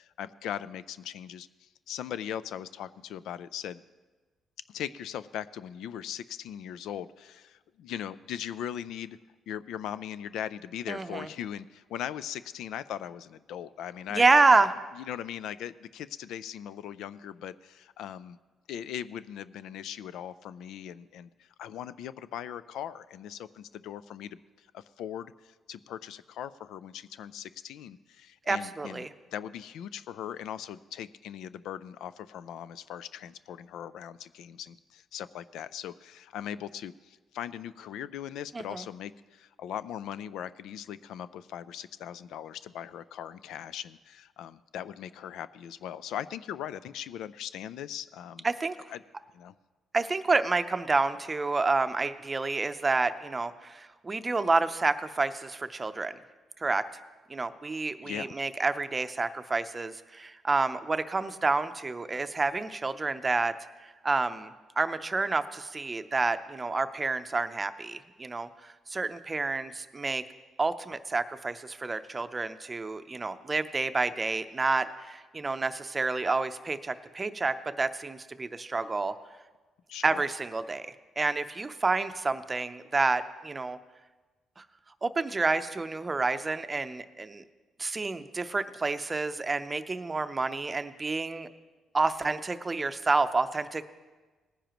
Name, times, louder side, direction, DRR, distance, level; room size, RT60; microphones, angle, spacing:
voice 1, 0.0-3.8 4.7-9.2 9.5-14.2 14.6-14.7 14.9-18.4 18.7-48.4 48.9-49.0 49.3-49.5 58.0-58.3 79.9-80.2, left 10 dB, 85° left, 16 dB, 0.3 m, -39 dB
voice 2, 10.9-11.3 14.1-14.7 28.5-29.1 38.5-38.8 48.4-48.8 49.9-56.2 56.6-56.8 57.3-63.5 63.8-70.2 70.6-79.1 80.0-83.8 84.6-84.7 85.0-87.4 87.8-91.5 91.9-93.9, right 3 dB, 25° right, 11 dB, 0.6 m, -29 dB
18.5 x 10.0 x 3.0 m, 1.3 s
cardioid pair, 90°, 0 cm